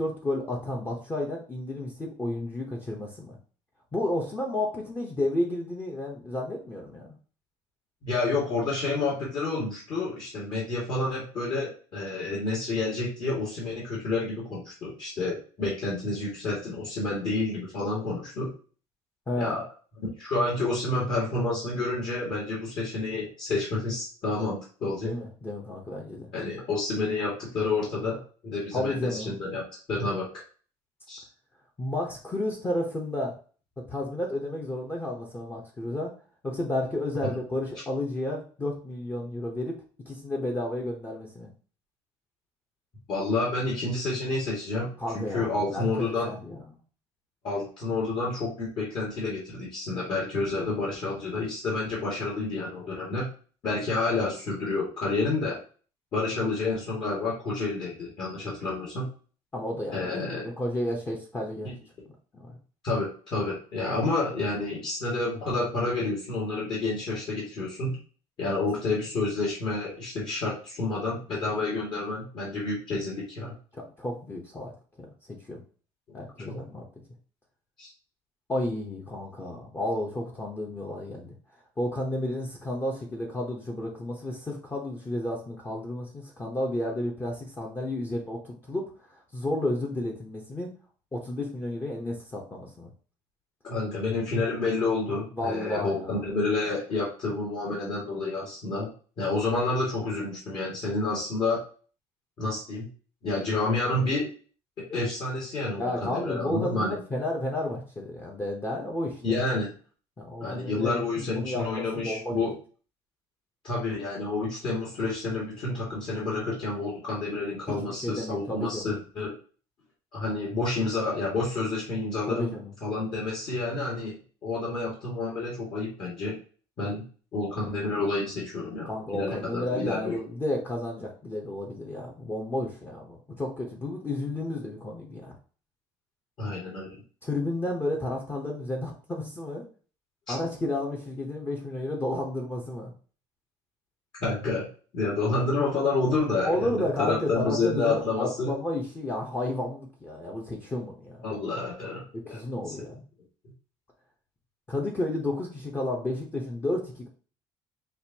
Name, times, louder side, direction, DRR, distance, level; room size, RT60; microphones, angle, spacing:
voice 1, 0.0-3.4 3.9-7.1 19.3-19.6 25.0-26.3 28.7-29.4 31.8-33.4 33.9-36.1 36.4-39.8 40.1-41.5 45.0-46.8 59.5-60.1 60.4-61.7 62.3-62.6 73.7-74.7 75.0-75.1 75.5-75.6 76.1-76.8 78.5-81.3 81.8-90.7 91.1-92.9 95.3-96.2 105.8-109.2 110.2-112.3 117.7-117.8 118.0-119.0 122.3-122.7 128.9-135.3 137.2-139.7 140.3-142.9 146.4-151.4 152.3-153.0 154.7-157.1, left 1 dB, 20° left, -2 dB, 1.0 m, -32 dB
voice 2, 8.0-18.5 19.4-19.6 20.0-25.1 26.3-29.6 29.9-30.3 31.1-31.2 37.2-37.3 43.1-46.3 47.4-53.3 53.6-55.6 56.1-59.1 59.9-60.5 61.6-61.7 62.8-68.0 68.4-73.5 76.5-76.6 77.8-77.9 93.6-98.9 99.2-101.6 102.4-102.9 103.2-104.3 104.9-107.0 109.2-109.7 110.4-112.5 113.6-119.3 120.1-122.5 122.8-124.1 124.4-126.3 126.8-127.0 127.3-130.1 136.4-137.0 144.2-144.7 144.9-148.5 151.2-152.0 152.3-152.4, left 3 dB, 45° left, -6 dB, 2.1 m, -29 dB
6.4 x 2.6 x 2.9 m, 0.40 s
cardioid pair, 140°, 11 cm